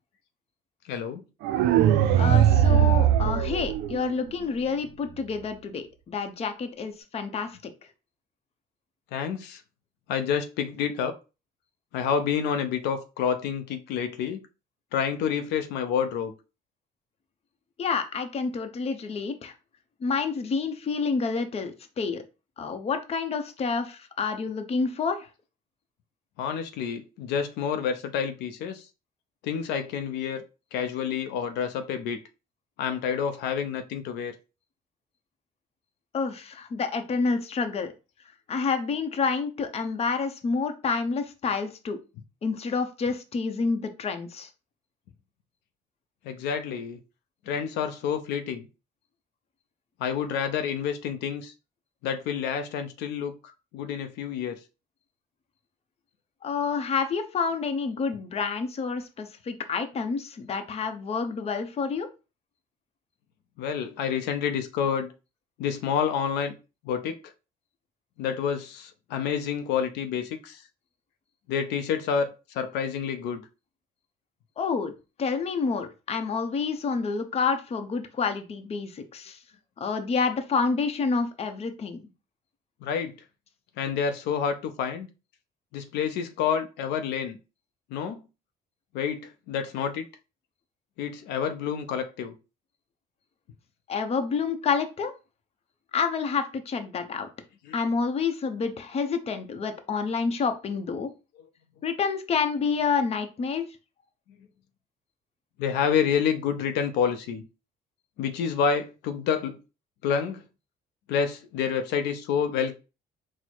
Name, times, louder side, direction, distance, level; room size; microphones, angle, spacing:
voice 1, 0.8-1.2 9.1-9.6 10.1-11.1 11.9-14.4 14.9-16.3 26.4-28.9 29.4-30.4 30.7-32.2 32.8-34.3 46.2-47.0 47.5-48.7 50.0-51.5 52.0-54.6 63.6-65.1 65.6-66.6 66.8-67.2 68.2-70.6 71.5-73.4 82.8-83.1 83.8-85.1 85.7-87.4 87.9-88.2 88.9-90.1 91.0-92.3 97.6-97.8 105.6-107.4 108.2-109.6 110.0-110.4 111.1-112.8, left 7 dB, 85° left, 0.5 m, -28 dB
sound 1, 1.4-4.4, right 10 dB, 90° right, 0.4 m, -20 dB
voice 2, 2.2-7.6 17.8-19.5 20.0-22.2 22.6-25.3 36.1-37.9 38.5-42.0 42.4-44.5 56.4-62.1 74.6-74.9 75.2-79.4 79.8-82.0 93.9-95.1 95.9-97.3 97.7-101.1 101.8-103.7, left 5 dB, 35° left, 0.7 m, -28 dB
4.2 x 2.1 x 4.4 m
cardioid pair, 110°, 17 cm